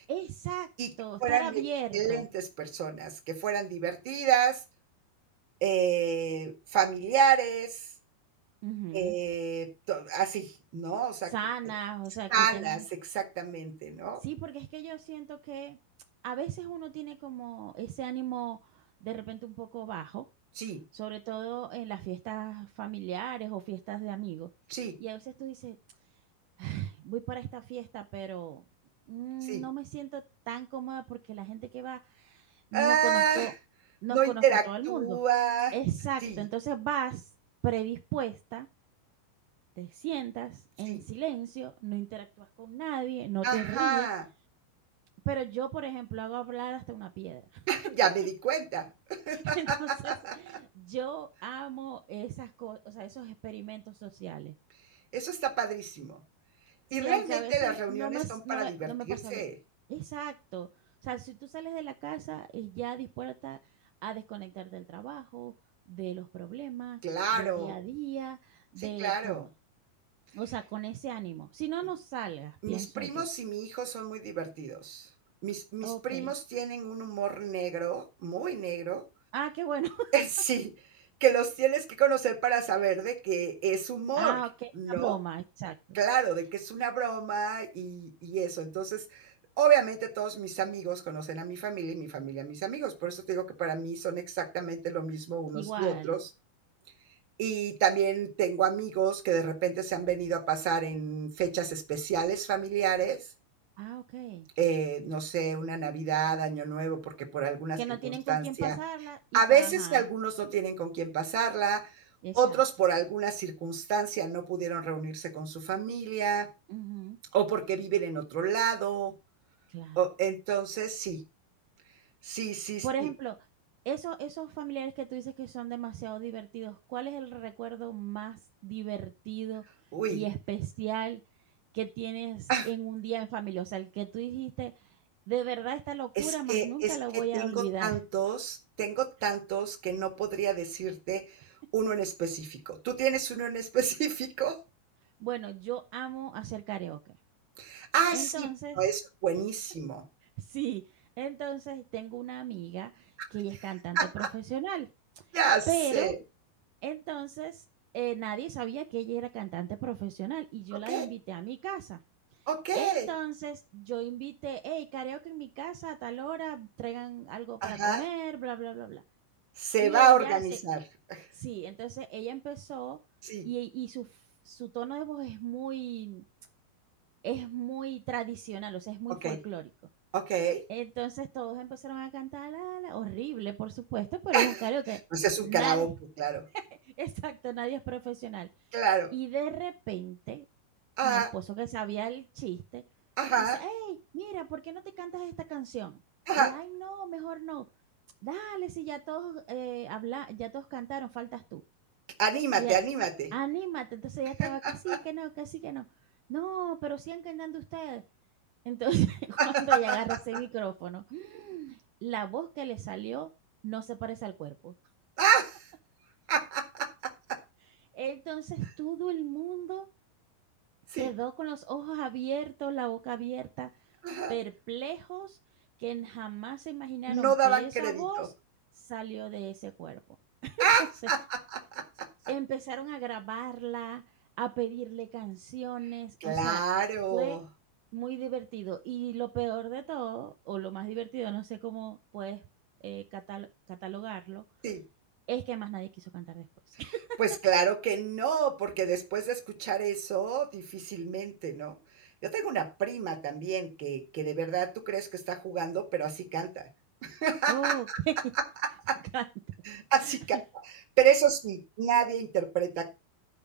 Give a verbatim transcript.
Y que Exacto, estar fueran abierto. excelentes personas, que fueran divertidas, eh, familiares, Ujú. eh, to así, ¿no? O sea, que Sanas, o sea, que sanas, tengan exactamente, ¿no? sí, porque es que yo siento que a veces uno tiene como ese ánimo de repente un poco bajo, Sí, sobre todo en las fiestas familiares o fiestas de amigos. Y sí, a veces tú dices, voy para esta fiesta, pero mm, no sí. me siento tan cómoda porque la gente que va no Ah, conozco, no no conozco a todo el mundo. interactúa. Exacto, Sí, entonces vas predispuesta, te sientas en sí. silencio, no interactúas con nadie, no te ríes, Ajá, pero yo, por ejemplo, hago hablar hasta una piedra. ya me di cuenta. Entonces, yo amo esas cosas, o sea, esos experimentos sociales. Eso está padrísimo. Y Sí, aunque a realmente las veces no me, reuniones son no, para no me pasa bien. divertirse. Exacto. O sea, si tú sales de la casa, es ya dispuesta a desconectarte del trabajo, de los problemas, del día a Claro, día, sí, de claro. todo. O sea, con ese ánimo. Si no, no salgas, Mis pienso yo. primos y mi hijo son muy divertidos. Mis mis Ok. primos tienen un humor negro, muy negro. Ah, qué bueno. Sí, que los tienes que conocer para saber de que es humor, Ah, ok, una ¿no? broma, exacto. Claro, de que es una broma y y eso. Entonces, obviamente, todos mis amigos conocen a mi familia y mi familia a mis amigos. Por eso te digo que para mí son exactamente lo mismo unos y Igual. otros. Y también tengo amigos que de repente se han venido a pasar en fechas especiales familiares, Ah, ok. eh, no sé, una Navidad, Año Nuevo, porque por alguna Que no tienen con quién circunstancia pasarla y a pa veces ajá, algunos no tienen con quién pasarla, otros exacto. por alguna circunstancia no pudieron reunirse con su familia, Ujú, o porque viven en otro lado, claro. o entonces sí, sí, sí, Por sí. ejemplo, esos esos familiares que tú dices que son demasiado divertidos, ¿cuál es el recuerdo más divertido y Uy, especial que tienes en un día en familia? O sea, el que tú dijiste: "De verdad, esta es locura más que nunca es la que voy a tengo olvidar". tantos, tengo tantos que no podría decirte uno en específico. ¿Tú tienes uno en específico? Bueno, yo amo hacer karaoke. Ah, sí, no, Entonces es buenísimo. sí, entonces tengo una amiga que ella es cantante profesional, Ya pero sé. entonces, eh, nadie sabía que ella era cantante profesional y yo la Okey, invité a mi casa. okey. Entonces, yo invité, hey, karaoke en mi casa a tal hora, traigan algo para Ajá, comer, bla, bla, bla, bla. se Y va a ella se, organizar. sí, entonces ella empezó Sí, y, y su, su tono de voz es muy, es muy tradicional, o sea, es muy okey, folclórico. okey. Entonces todos empezaron a cantar, la, la, horrible, por supuesto, pero es un karaoke. Pues es un Nadie, karaoke, claro, exacto, nadie es profesional. claro. Y de repente, mi Ah, esposo que sabía el chiste, dice, ajá, hey, mira, ¿por qué no te cantas esta canción? Y ella, ajá. ay, no, mejor no. Dale, si ya todos eh, habla, ya todos cantaron, faltas tú. Y Anímate, ella, anímate. anímate. Entonces ella estaba que sí, que no, que sí, que no. No, pero sigan cantando ustedes. Entonces, cuando ella agarra ese micrófono, la voz que le salió no se parece al cuerpo. Entonces todo el mundo Sí, quedó con los ojos abiertos, la boca abierta, ajá. perplejos, que jamás se No imaginaron que daban esa crédito. voz salió de ese cuerpo. Entonces empezaron a grabarla, a pedirle canciones, o sea, Claro. fue muy divertido. Y lo peor de todo, o lo más divertido, no sé cómo puedes eh, catal- catalogarlo, Sí. es que más nadie quiso cantar después. Pues claro que no, porque después de escuchar eso, difícilmente, ¿no? Yo tengo una prima también que que de verdad tú crees que está jugando, pero así canta, Oh, ok, canta. así canta. Pero eso sí, nadie interpreta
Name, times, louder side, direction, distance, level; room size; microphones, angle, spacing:
voice 1, 0.1-0.7 1.0-2.3 8.6-9.2 11.3-12.8 14.2-15.8 16.2-20.3 20.9-24.5 25.0-25.8 26.6-28.6 29.1-33.5 34.0-35.2 35.7-37.3 37.6-38.7 39.8-44.1 45.3-47.8 49.3-54.5 57.0-59.5 59.9-60.7 61.0-63.6 64.0-65.5 65.9-67.0 67.3-69.5 70.3-73.3 75.8-76.3 79.3-80.1 84.2-86.0 95.5-96.2 103.8-104.5 107.8-110.0 110.4-110.5 112.2-112.6 116.7-117.2 119.7-120.0 122.8-123.4 123.9-129.6 130.1-131.2 131.7-134.9 135.3-138.0 145.2-147.0 148.1-148.9 150.4-154.9 155.7-156.1 156.8-157.6 157.9-162.0 162.8-169.0 169.8-170.4 171.3-173.0 173.4-176.2 177.2-179.7 180.7-185.0 185.4-185.9 186.5-188.5 189.1-190.5 191.0-192.8 193.4-196.0 196.4-197.7 198.2-201.6 202.6-202.8 203.3-205.9 206.3-208.0 208.7-213.3 213.6-214.7 217.9-219.9 221.0-223.7 224.3-225.4 225.8-228.3 228.8-230.0 230.4-230.7 232.3-234.0 234.4-236.6 237.1-237.4 237.9-242.4 242.8-244.4 245.3-247.2 257.5-258.3 259.1-259.3 260.0-260.2, right 13 dB, 85° right, 1.8 m, -36 dB
voice 2, 1.2-1.6 1.9-4.6 5.6-7.8 8.9-11.3 12.3-12.8 13.1-14.2 20.6-20.8 24.7-24.9 29.5-29.6 32.7-33.5 34.1-35.7 36.2-36.4 40.9-41.0 43.4-44.2 47.7-49.8 50.1-50.3 55.1-56.2 56.9-59.5 67.0-67.7 68.8-69.4 72.6-75.1 75.4-79.0 80.1-80.7 81.2-84.4 84.8-85.1 85.9-89.3 89.6-96.2 97.4-103.2 104.6-108.8 109.3-111.9 112.3-116.5 117.3-119.1 120.0-121.2 122.2-123.1 129.9-130.2 132.5-132.7 136.2-137.0 137.3-141.4 141.7-144.6 147.6-148.5 148.8-150.0 153.2-153.3 153.9-154.3 155.3-156.2 160.9-161.1 162.5-163.1 167.6-168.0 169.6-170.8 171.1-171.3 173.2-173.5 179.2-179.4 180.1-180.6 184.3-184.6 185.1-185.9 186.2-186.4 188.7-189.1 191.0-191.3 193.2-193.6 196.3-196.5 202.2-203.3 204.6-205.0 209.4-210.0 215.2-215.6 216.3-217.4 220.9-221.1 224.0-224.3 227.1-228.3 230.6-232.1 236.2-237.4 244.6-244.8 247.2-251.8 252.2-256.5 257.0-257.8 258.6-259.0 259.7-260.4 261.0-262.9, right 9 dB, 45° right, 1.8 m, -29 dB
12.5 x 5.2 x 5.8 m
omnidirectional pair, 4.5 m